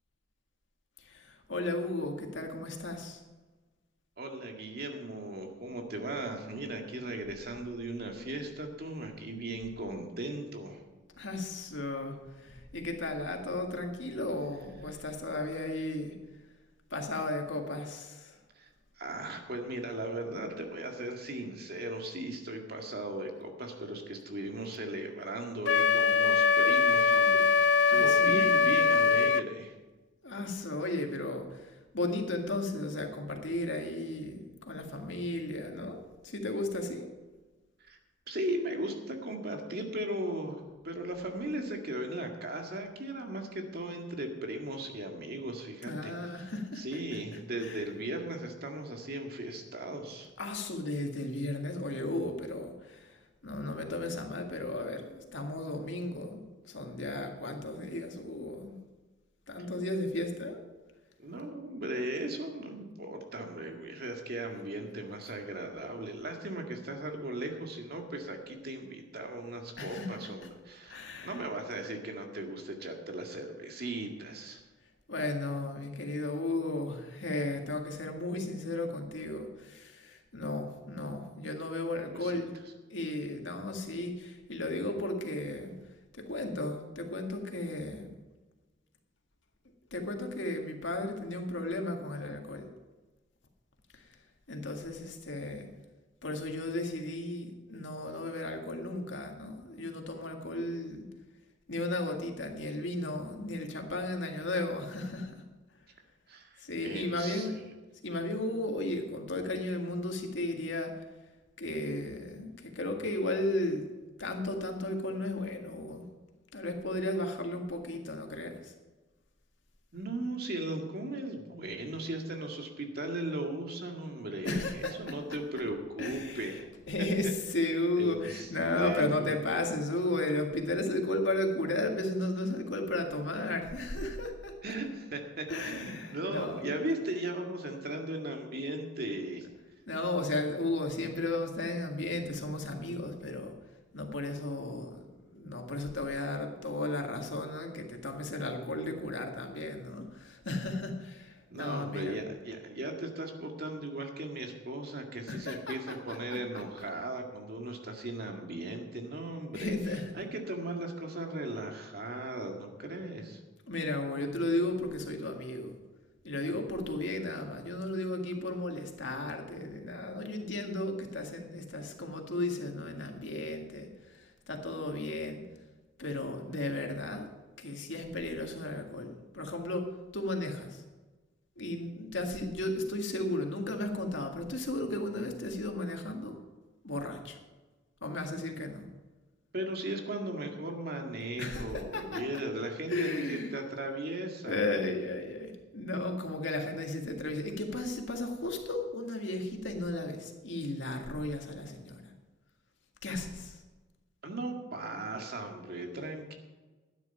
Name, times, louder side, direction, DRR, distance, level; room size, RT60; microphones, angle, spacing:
voice 1, 1.1-3.2 11.2-16.1 16.9-18.4 27.9-28.5 30.2-34.4 34.7-36.0 36.2-37.1 45.8-47.2 47.6-47.8 50.4-53.2 53.4-56.4 56.6-58.8 59.5-60.6 69.8-70.3 70.9-71.4 75.1-82.5 82.9-85.7 86.2-88.1 89.9-92.7 94.5-95.7 96.2-101.1 101.7-105.4 106.6-107.7 108.0-110.9 111.6-113.8 114.2-116.0 116.5-118.7 124.4-125.2 126.0-134.5 135.5-136.8 139.9-143.5 143.9-152.2 155.3-156.6 159.5-160.1 163.7-165.8 166.2-175.4 176.0-177.3 177.6-179.9 180.1-180.8 181.6-186.3 186.8-187.4 188.0-188.8 191.4-192.4 192.9-193.5 194.4-202.0 203.0-203.6, left 2 dB, 90° left, 3 dB, 1.9 m, -35 dB
voice 2, 4.2-10.8 14.9-15.0 18.6-18.7 19.0-29.7 37.8-38.0 38.3-46.5 46.7-50.3 61.2-74.6 82.0-82.4 106.3-107.6 119.9-126.5 128.0-128.5 128.8-129.4 134.6-139.5 151.5-163.4 189.5-194.8 204.2-206.3, right 1 dB, 55° right, 4 dB, 2.0 m, -37 dB
Wind instrument woodwind instrument, 25.7-29.5, left 5 dB, 70° left, 0.4 m, -23 dB
12.5 x 9.7 x 5.6 m, 1.2 s
head